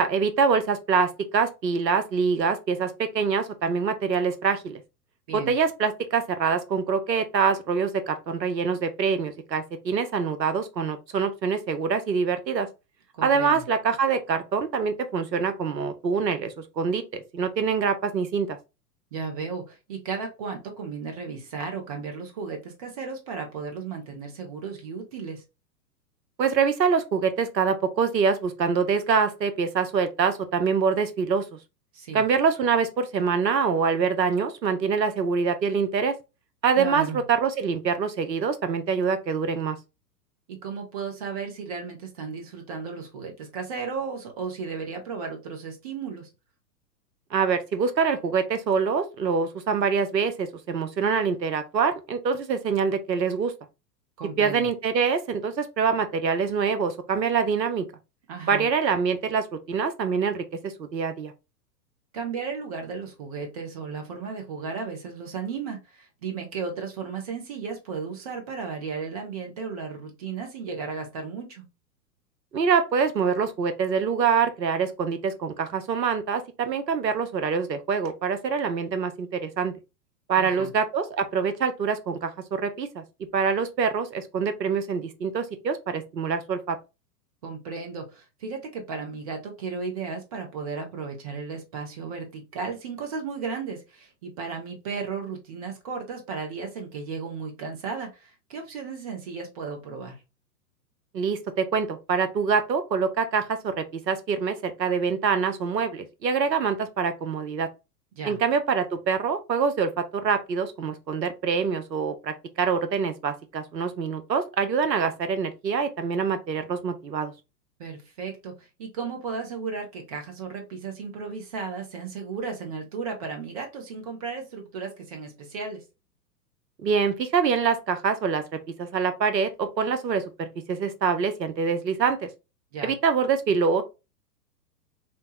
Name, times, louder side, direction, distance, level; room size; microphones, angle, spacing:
voice 1, 0.0-4.8 5.3-12.7 13.2-18.6 26.4-31.4 32.1-36.1 36.6-39.8 47.3-53.5 54.4-57.8 58.5-61.3 72.5-79.7 80.3-83.0 83.3-86.8 101.1-107.7 108.2-117.3 126.8-128.4 128.8-132.3 132.8-133.8, right 6 dB, 85° right, 0.6 m, -25 dB
voice 2, 13.1-13.6 19.1-25.4 31.9-32.2 36.8-37.2 40.5-46.3 54.2-54.7 58.3-58.7 62.1-71.6 80.4-80.7 87.4-100.2 108.1-108.4 117.8-125.8 132.7-133.0, right 5 dB, 25° right, 0.4 m, -34 dB
2.9 x 2.1 x 2.9 m
figure-of-eight pair, 105°, 49 cm